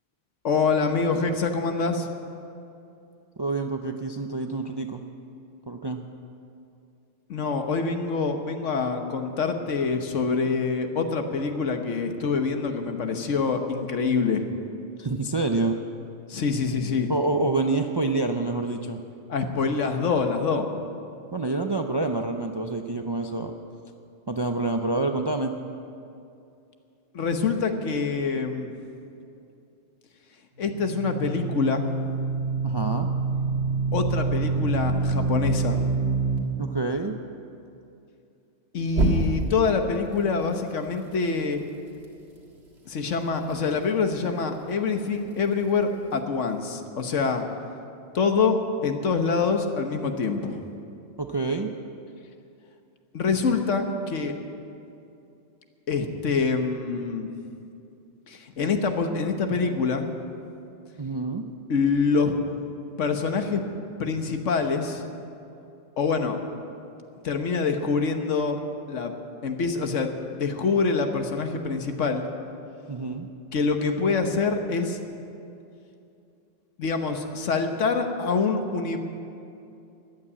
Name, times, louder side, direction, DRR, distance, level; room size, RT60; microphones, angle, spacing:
voice 1, 0.4-2.1 7.3-14.4 16.3-17.1 19.3-20.7 27.1-28.7 30.6-31.9 33.9-35.8 38.7-41.7 42.9-47.4 48.1-50.6 53.1-54.3 55.9-57.3 58.3-60.1 61.7-62.3 63.0-63.6 64.0-65.0 66.0-66.4 67.2-68.6 68.9-69.1 69.4-72.3 73.5-75.0 76.8-79.0, left 4 dB, 75° left, 6 dB, 1.4 m, -25 dB
voice 2, 3.4-5.0 5.7-6.0 15.0-15.8 17.1-19.0 21.3-23.5 24.3-25.5 32.6-33.1 36.6-37.2 51.2-51.7 61.0-61.4 72.9-73.3, right 3 dB, 35° right, 5 dB, 0.4 m, -27 dB
sound 1, 30.6-36.4 38.9-39.7, right 4 dB, 55° right, 2.0 m, -26 dB
14.0 x 9.8 x 8.6 m, 2.6 s
omnidirectional pair, 1.3 m